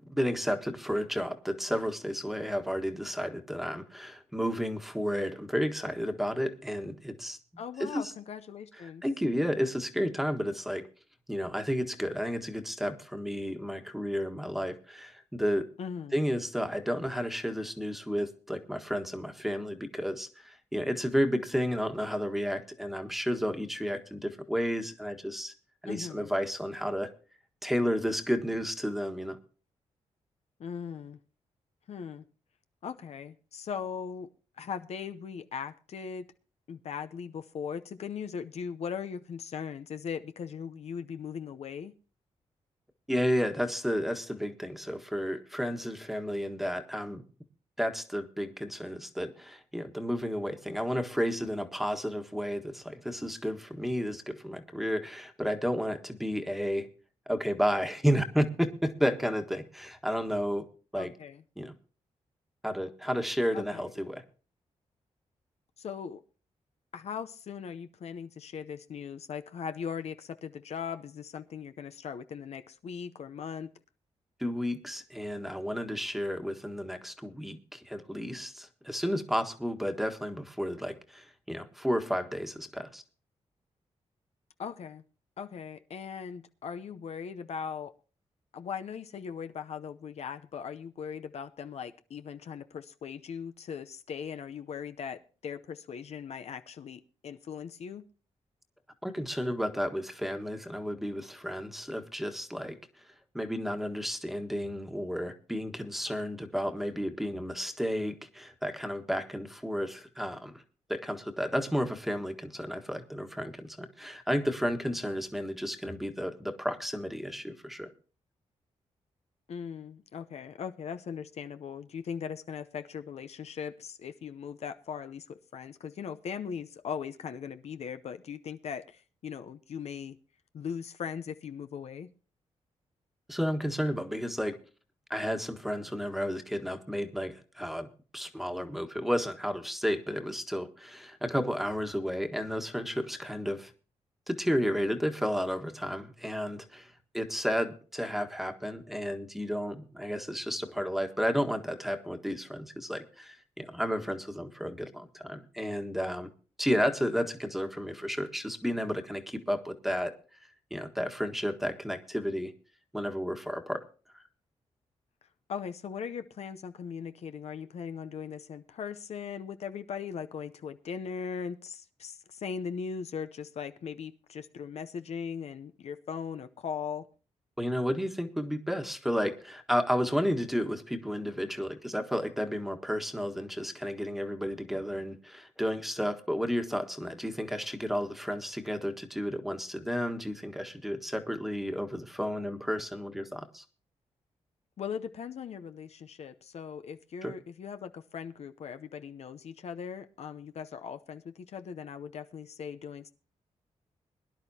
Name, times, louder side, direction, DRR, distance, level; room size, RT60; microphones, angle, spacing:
voice 1, 0.1-7.4 7.8-8.1 9.0-10.8 11.3-15.7 16.1-25.5 25.8-27.1 27.6-29.4 43.1-47.2 47.8-56.9 57.3-60.7 60.9-61.1 61.6-61.7 62.6-64.2 74.4-83.0 99.0-102.8 103.3-110.6 110.9-117.9 133.3-134.6 135.1-137.9 138.1-143.7 144.3-156.3 156.6-160.1 160.7-162.5 162.9-163.8 164.1-164.2 177.6-193.6 197.2-197.3, equal, ahead, 6 dB, 1.5 m, -32 dB
voice 2, 7.6-9.0 15.8-16.2 25.9-26.3 30.6-31.2 31.9-32.2 32.8-34.3 34.6-36.2 36.7-41.9 60.9-61.4 63.5-63.9 65.8-66.2 66.9-73.7 84.6-85.0 85.4-87.9 88.5-98.0 119.5-130.2 130.5-132.1 165.5-177.1 194.8-203.1, left 7 dB, 65° left, 10 dB, 0.7 m, -39 dB
22.0 x 11.0 x 2.8 m, 0.37 s
wide cardioid pair, 120°, 12 cm